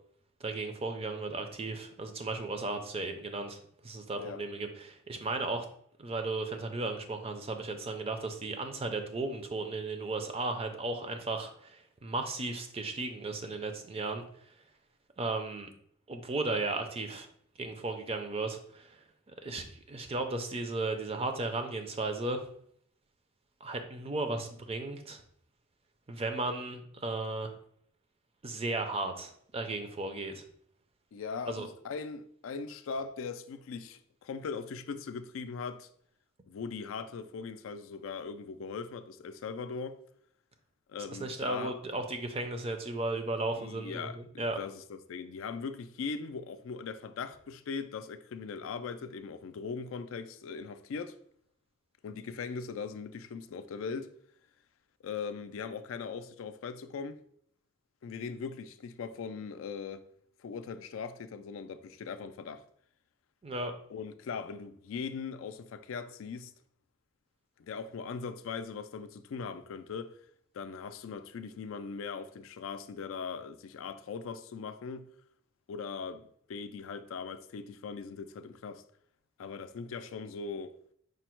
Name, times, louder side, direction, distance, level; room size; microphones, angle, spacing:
voice 1, 0.4-3.6 3.8-5.6 6.0-14.2 15.2-15.7 16.1-17.3 17.6-19.0 19.4-22.4 23.6-25.2 26.1-27.5 28.4-30.4 31.5-31.7 41.2-44.6 63.4-63.7, right 2 dB, 30° right, 0.4 m, -35 dB
voice 2, 31.1-35.9 36.5-40.0 40.9-41.7 43.6-51.2 52.0-54.1 55.0-57.2 58.0-60.0 60.4-62.6 63.9-66.5 67.6-70.2 70.5-75.1 75.7-78.8 79.4-80.7, left 5 dB, 85° left, 0.3 m, -40 dB
5.0 x 2.0 x 4.4 m
head